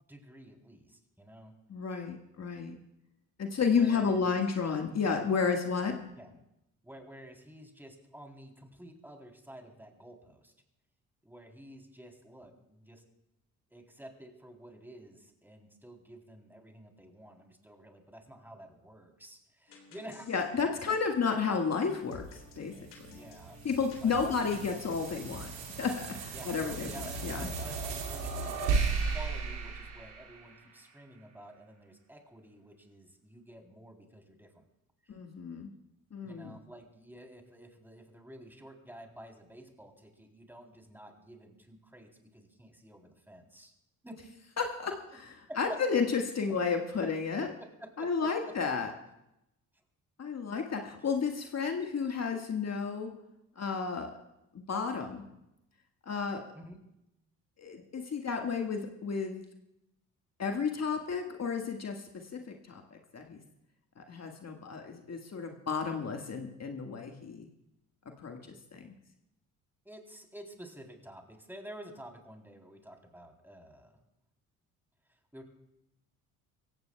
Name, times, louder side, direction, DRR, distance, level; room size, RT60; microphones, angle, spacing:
voice 1, 0.1-1.5 3.7-4.4 6.1-6.3 6.8-10.5 11.2-13.0 13.7-20.3 20.6-20.9 23.1-23.6 24.0-25.0 26.3-34.6 35.0-35.1 36.2-43.7 44.0-44.2 45.5-45.8 47.0-47.1 47.4-48.5 50.8-51.0 56.5-56.8 69.8-74.0 75.1-75.5, right 1 dB, 5° right, 2 dB, 3.4 m, -50 dB
voice 2, 1.7-2.8 3.4-6.0 20.3-22.7 23.1-23.2 23.6-27.5 35.1-35.7 36.1-36.6 44.6-47.5 48.0-48.9 50.2-53.1 53.6-54.1 54.5-55.2 56.0-56.4 57.6-59.4 60.4-62.4 62.7-62.8 63.1-63.4 64.0-67.5 68.2-68.9, left 5 dB, 40° left, 3 dB, 1.7 m, -32 dB
sound 1, 19.7-25.9, left 4 dB, 65° left, 3.2 m, -53 dB
sound 2, 22.2-30.8, right 4 dB, 80° right, 2.6 m, -36 dB
24.5 x 16.0 x 2.3 m, 0.86 s
hypercardioid pair, 55°, 42 cm